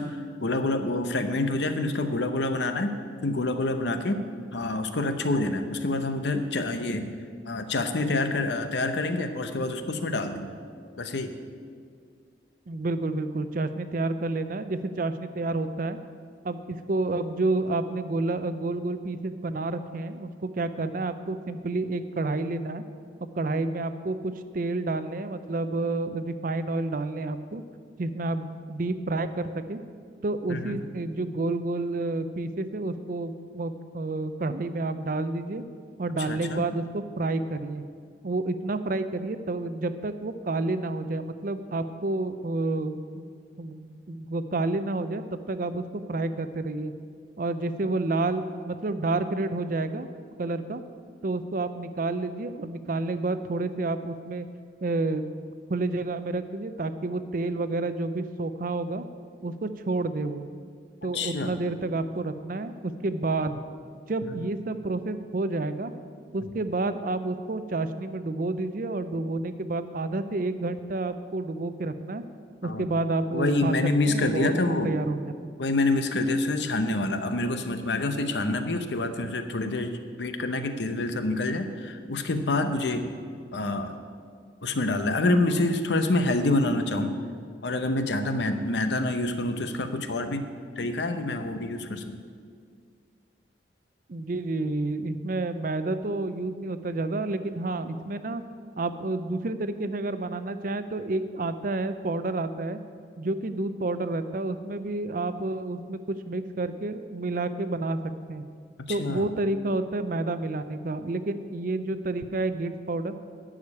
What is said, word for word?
गोला गोला फ्रेगमेंट हो जाए, फिर उसका गोला गोला बनाना है, फिर गोला गोला बना के आ, उसको रख छोड़ देना है। उसके बाद हम उधर ये चाशनी तैयार कर तैयार करेंगे और उसके बाद उसको उसमें डाल देंगे, बस यही। बिल्कुल बिल्कुल, चाशनी तैयार कर लेना है। जैसे चाशनी तैयार होता है, अब इसको, अब जो आपने गोला गोल गोल पीसेस बना रखे हैं उसको क्या करना है, आपको सिंपली एक कढ़ाई लेना है और कढ़ाई में आपको कुछ तेल डालने हैं, मतलब रिफाइंड ऑयल डालने हैं आपको, जिसमें आप डीप फ्राई कर सके। तो उसी हम्म। जो गोल गोल पीसेस है उसको वो, अ, कढ़ाई में आप डाल दीजिए और अच्छा डालने के अच्छा। बाद उसको फ्राई करिए। वो इतना फ्राई करिए तब जब तक वो काले ना हो जाए, मतलब आपको अ, वो काले ना हो जाए तब तक आप उसको फ्राई करते रहिए। और जैसे वो लाल, मतलब डार्क रेड हो जाएगा कलर का, तो उसको आप निकाल लीजिए और निकालने के बाद थोड़े से आप उसमें अ, खुले जगह में रख दीजिए ताकि वो तेल वगैरह जो भी सोखा होगा उसको छोड़ दे वो। तो अच्छा। उतना देर तक आपको रखना है। उसके बाद जब ये सब प्रोसेस हो जाएगा, उसके बाद आप उसको चाशनी में डुबो दीजिए और डुबोने के बाद आधा से एक घंटा आपको डुबो के रखना है। उसके हाँ, बाद आप वो वही खा मैंने सकते मिस हैं, कर दिया था वो। वो तैयार हो गया। वही मैंने मिस कर दिया उसे छानने वाला। अब मेरे को समझ में आ गया, उसे छानना भी है, उसके बाद फिर उसे थोड़ी देर वेट करना है कि तेल वेल सब निकल जाए। उसके बाद मुझे आ, उसमें डालना है। अगर मैं इसे थोड़ा इसमें हेल्दी बनाना चाहूँ और अगर मैं ज़्यादा मै, मैदा ना यूज़ करूँ, तो इसका कुछ और भी तरीका है कि मैं वो भी यूज़ कर सकूँ? जी जी, इसमें मैदा तो यूज़ नहीं होता ज़्यादा, लेकिन हाँ इसमें ना आप दूसरे तरीके से अगर बनाना चाहें तो एक आता है, पाउडर आता है जो कि दूध पाउडर रहता है, उसमें भी आप उसमें कुछ मिक्स करके मिला के बना सकते हैं। तो अच्छा। वो तरीका होता है मैदा मिलाने का, लेकिन ये जो तरीका है गिट्स पाउडर,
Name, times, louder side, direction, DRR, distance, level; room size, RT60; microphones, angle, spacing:
voice 1, 0.0-2.9 3.2-4.2 4.5-7.1 7.5-10.5 11.0-11.3 30.5-30.8 36.3-36.8 61.1-61.5 72.6-72.9 73.3-75.0 75.6-83.1 83.5-84.0 84.6-87.2 87.6-90.5 90.8-92.2 108.9-109.3, left 2 dB, 75° left, 8 dB, 0.8 m, -27 dB
voice 2, 12.7-16.0 16.4-22.8 23.4-27.6 28.0-29.8 30.2-35.6 36.0-37.8 38.2-43.3 43.6-46.9 47.4-50.1 50.4-50.8 51.2-54.5 54.8-55.3 55.7-59.1 59.4-60.5 61.0-62.7 63.0-63.6 64.1-65.9 66.3-72.2 72.6-73.7 74.1-75.3 94.1-98.4 98.8-102.8 103.2-108.0 108.3-108.4 108.9-113.1, right 2 dB, 50° right, 11 dB, 0.5 m, -29 dB
11.0 x 5.0 x 8.4 m, 2.1 s
head